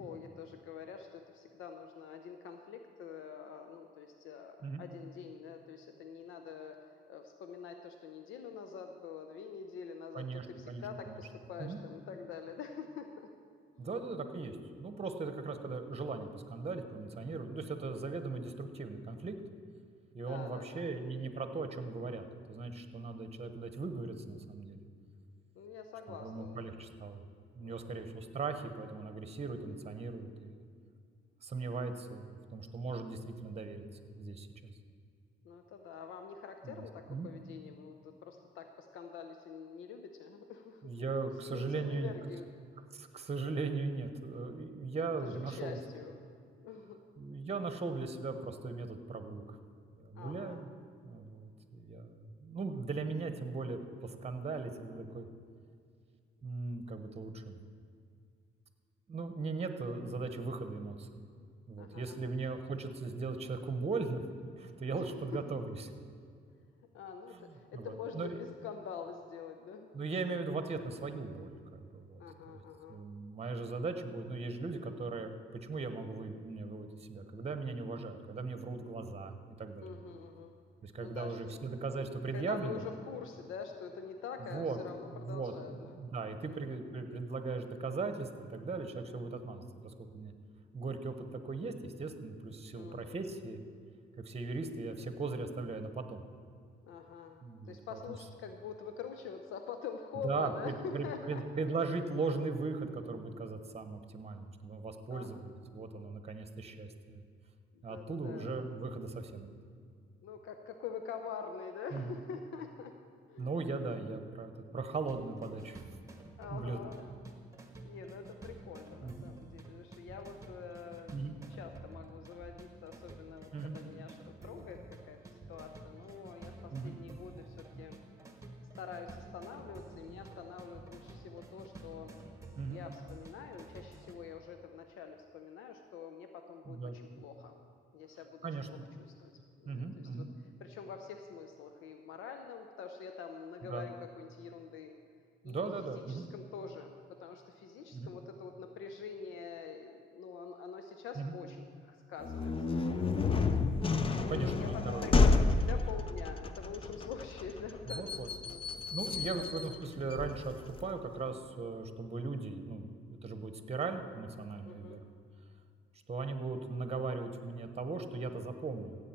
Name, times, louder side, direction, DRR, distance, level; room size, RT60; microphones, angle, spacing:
voice 1, 0.0-13.3 13.8-14.0 20.2-20.9 25.6-26.8 27.6-28.1 35.4-40.9 41.5-42.5 45.2-46.3 46.6-47.0 50.1-50.6 61.8-62.3 65.3-65.4 66.9-69.9 72.2-73.0 79.8-80.6 81.0-81.6 82.3-86.0 86.4-86.7 92.7-93.2 96.8-101.4 105.1-105.4 107.7-108.5 110.2-112.9 113.3-113.5 116.4-117.1 117.8-121.1 121.5-125.2 125.5-128.0 128.8-132.1 132.7-137.6 137.9-139.3 139.6-140.2 140.6-144.9 145.4-145.7 145.9-153.4 154.1-158.6 159.4-159.5 164.7-165.0, left 6 dB, 85° left, 6 dB, 0.7 m, -46 dB
voice 2, 10.1-11.2 11.6-11.8 13.8-19.4 20.1-24.8 26.1-27.2 27.5-30.6 31.4-33.8 34.1-34.7 36.6-36.8 37.1-37.3 40.8-42.1 42.9-45.8 47.2-49.6 49.9-50.7 51.0-55.3 56.4-57.6 59.1-61.2 61.7-64.2 64.6-65.9 67.3-68.4 69.9-72.6 72.9-79.9 80.8-82.8 84.4-84.8 85.1-90.3 90.7-93.6 94.2-96.2 97.4-98.0 100.2-107.2 107.8-109.5 111.9-112.2 113.4-115.8 116.5-116.8 119.0-119.3 121.1-121.4 123.5-123.8 126.7-127.0 132.6-132.8 136.7-137.0 138.4-138.8 139.7-140.3 143.6-143.9 145.4-146.3 147.9-148.1 151.1-151.4 154.1-155.5 157.9-158.3 158.9-165.0 166.1-169.0, right 4 dB, 30° right, 8 dB, 1.0 m, -39 dB
sound 1, 115.1-134.1, right 2 dB, 15° right, 1.3 m, -51 dB
sound 2, 152.2-160.9, left 3 dB, 25° left, 0.6 m, -31 dB
16.0 x 8.0 x 4.4 m, 2.3 s
cardioid pair, 90°, 20 cm